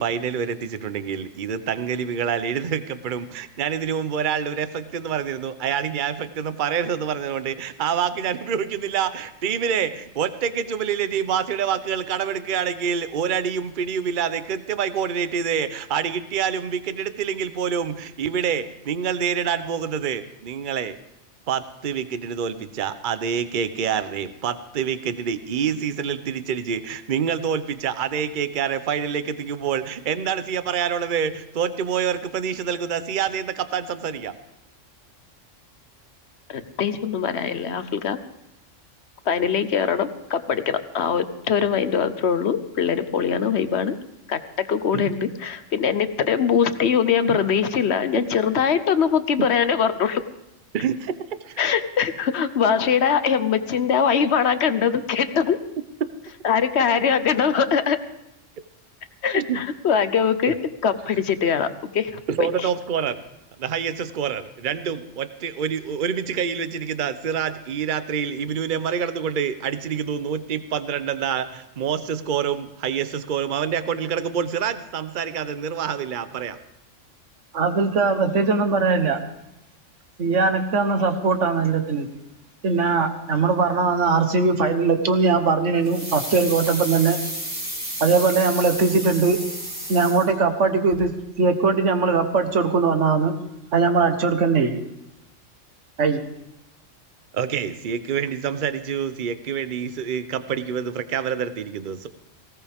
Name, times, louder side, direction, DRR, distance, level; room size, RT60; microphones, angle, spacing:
voice 1, 0.0-21.0 21.5-34.3 44.9-45.1 47.3-47.4 48.2-48.3 49.4-49.5 50.7-51.1 51.4-51.6 59.3-59.6 60.5-60.6 62.3-63.2 63.6-76.6 97.3-102.1, right 7 dB, 45° right, 12 dB, 0.8 m, -26 dB
voice 2, 36.5-38.2 39.3-44.0 44.3-50.2 51.6-55.6 56.4-58.0 59.2-60.5 60.8-62.1 62.4-62.7, left 7 dB, 60° left, 12 dB, 1.1 m, -22 dB
voice 3, 77.5-79.2 80.2-82.1 82.6-87.2 88.0-89.4 89.9-91.1 91.4-93.3 93.7-94.8 96.0-96.2, right 4 dB, 70° right, 7 dB, 1.6 m, -20 dB
sound 1, 85.8-90.6 90.9-91.0, equal, 15° right, 3.0 m, -32 dB
19.0 x 17.0 x 3.6 m, 0.86 s
omnidirectional pair, 1.3 m